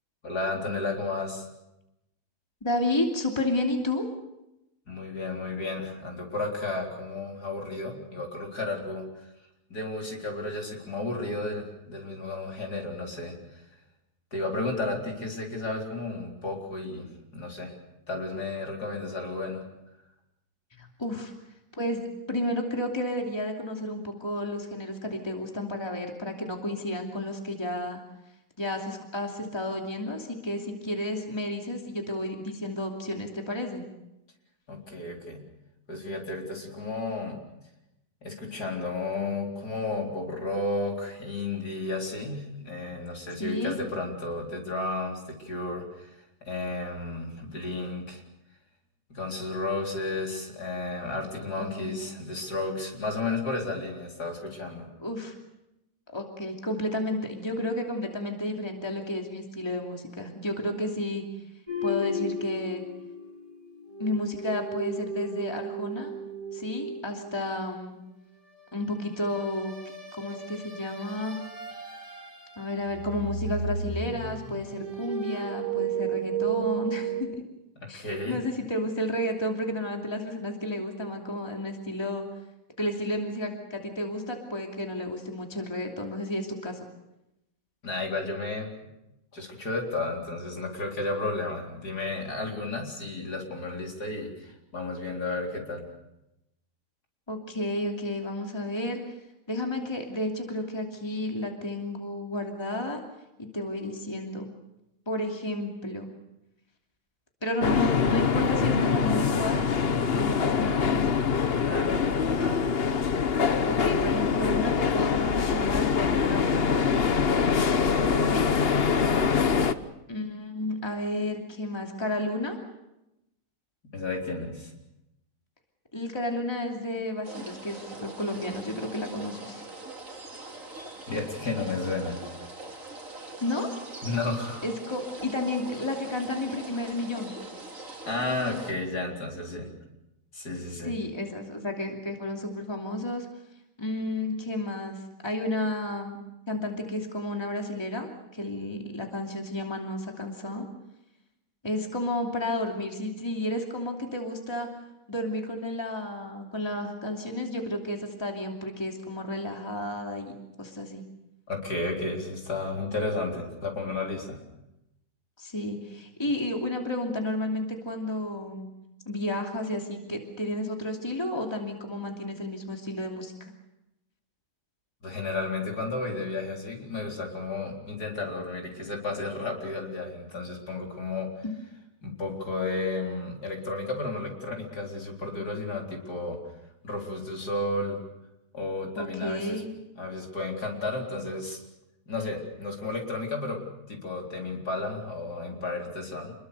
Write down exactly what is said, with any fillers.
Hola Antonella, ¿cómo vas? David, súper bien, ¿y tú? Muy bien, muy bien. Ando por acá como aburrido. Iba a colocar algo de música, pero ya estoy como aburrido del, del mismo género, no sé. Te iba a preguntar a ti que sé que sabes como un poco y no sé, tal vez me recomiendes algo bueno. Uf, pues primero creo que debería de conocer un poco los géneros que a ti te gustan para ver, para que no coincidan con los que ya, ya has, es- has estado oyendo. Así que si quieres me dices y yo te voy diciendo opciones, ¿te parece? Ok, ok. Pues fíjate, ahorita estoy como escuchando como pop rock, indie, así. Eh, no sé si ubicas de Sí, pronto The Drums, The Cure, em, Blink. Guns N' Roses, eh, Arctic Monkeys, The Strokes, más o menos por esa línea estaba escuchando. uf, ok, completamente, yo creo que completamente diferente a lo que es mi estilo de música. Yo creo que sí puedo decir que mi música puede ser desde Arjona, sí, hasta mm, un poquito, ¿qué- ¿cómo es que se llama? A ver, a ver, como músicas brasileras, puede ser cumbia, puede ser reggaetón. Ok, No sé si te gusta el reggaetón, porque normalmente las personas que le gusta más como un estilo, que el estilo de música que a ti te gusta, puede que no le guste mucho el reggaetón. No sé si es tu caso. nada, igual yo me, yo escucho de todo, entonces no creo que haya problema. Dime algunas y las pongo en lista y vamos viendo a ver qué tal. Ok, ok, vamos a ver. Déjame que, de hecho, creo que aquí la tengo guardada y te voy diciendo, por ejemplo, pero no, no, no importa si escogemos cuál, no importa si escogemos cuál. Ok, por ejemplo, una te puedo mencionar de alguna opción. Mm, a ver, ¿qué más? Cara Luna. ¿Esa de quién es? El Cara Luna es de Bacilos, que es los colombianos. Yo creo que la conoces. Fíjate que no me suena. ¿No? No. Es co- y también la que canta Mi Primer Millón. Ah, ok, ya, entonces sí. Sí, sí, sí. Sí, esas, o sea, que, que fueron súper famosos. Mm, ¿qué más? Hay una cantante que es como una brasilera, que el- la canción se llama Nossa Canção. Es como para dormir. Si, si eres como que te gusta dormir con la, con las canciones, yo creo que esa está bien porque es como relajada y cosas así. Ok, ok, eso está interesante. La pongo en la lista. Sí. Y, y una pregunta, normalmente cuando viajas y así, ¿que tienes otro estilo o también cómo mantienes el mismo estilo de música? Pues generalmente cuando voy de viaje así, me gusta como intentar dormir y que se pase rápido el viaje. Entonces pongo como un poco de mm, electrónica, pero no electrónica así súper duro, sino tipo Rufus du Sol. O Ok, también a veces, a veces pueden cantar. Entonces, no sé, no es como electrónica, pero tipo Tame Impala o Empire of the Sun.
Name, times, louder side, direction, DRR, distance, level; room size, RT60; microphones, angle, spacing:
voice 1, 0.2-1.5 4.9-9.3 9.7-13.6 14.3-17.7 18.1-19.6 34.7-35.4 35.9-37.4 38.2-48.2 49.1-54.9 77.8-78.4 87.8-88.7 89.3-95.8 111.6-112.6 117.6-118.2 119.0-119.6 123.9-124.7 131.1-132.2 134.0-134.6 138.0-139.7 140.3-140.9 161.5-164.4 175.0-181.3 182.0-186.4 186.8-188.0 188.5-189.6 190.0-191.6 192.1-193.6 193.9-196.3, left 2 dB, 65° left, 0 dB, 4.6 m, -33 dB
voice 2, 2.6-4.1 20.8-21.3 21.8-28.0 28.6-33.8 43.4-43.8 51.6-52.1 55.0-55.3 56.1-61.2 61.8-62.8 64.0-66.1 66.5-68.0 68.7-69.7 70.1-71.4 72.6-77.3 77.9-82.2 82.8-86.8 97.3-99.1 99.5-103.0 103.4-104.5 105.1-106.1 107.4-109.6 110.1-111.1 113.6-116.7 118.1-118.5 120.1-122.6 125.9-129.6 133.4-133.7 134.6-137.3 140.8-143.3 143.8-145.0 145.2-146.2 146.5-150.7 151.6-154.7 155.1-161.0 165.4-168.7 169.1-173.3 189.0-189.7, left 1 dB, 15° left, 2 dB, 2.9 m, -32 dB
sound 1, 61.7-63.6 63.9-67.7 69.3-72.6 72.9-77.2, right 4 dB, 20° right, 3.7 m, -34 dB
sound 2, 107.6-119.7, left 6 dB, 40° left, 1.0 m, -24 dB
sound 3, 127.2-138.7, right 2 dB, 45° right, 3.6 m, -42 dB
28.5 x 21.5 x 6.8 m, 0.90 s
omnidirectional pair, 1.9 m